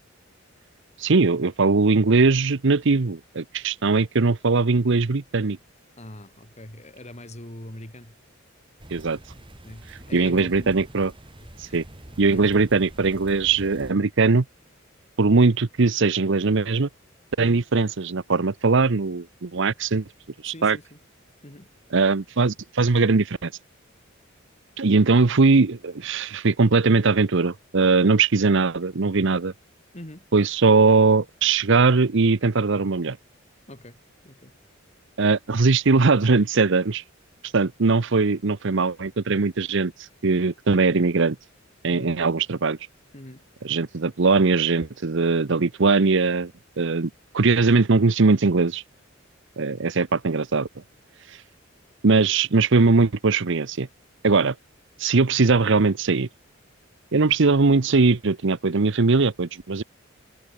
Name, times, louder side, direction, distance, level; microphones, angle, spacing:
voice 1, 1.0-5.6 8.9-9.2 10.1-11.1 11.6-11.8 12.2-14.4 15.2-16.9 17.4-20.1 20.4-20.8 21.9-23.5 24.8-29.5 30.3-33.2 35.2-37.0 37.5-39.9 40.2-41.4 41.8-42.8 43.6-46.5 46.8-48.8 49.6-50.7 51.3-51.4 52.0-53.9 54.2-54.6 55.0-56.3 57.1-59.8, right 4 dB, 65° right, 0.8 m, -20 dB
voice 2, 6.0-8.2 9.6-10.8 11.4-11.8 12.2-12.4 17.4-17.6 20.4-21.0 21.4-21.7 29.9-30.2 33.7-34.5 41.9-42.2 43.1-43.4, left 1 dB, 35° left, 4.1 m, -43 dB
sound 1, 8.8-13.9, right 1 dB, 25° right, 1.8 m, -45 dB
head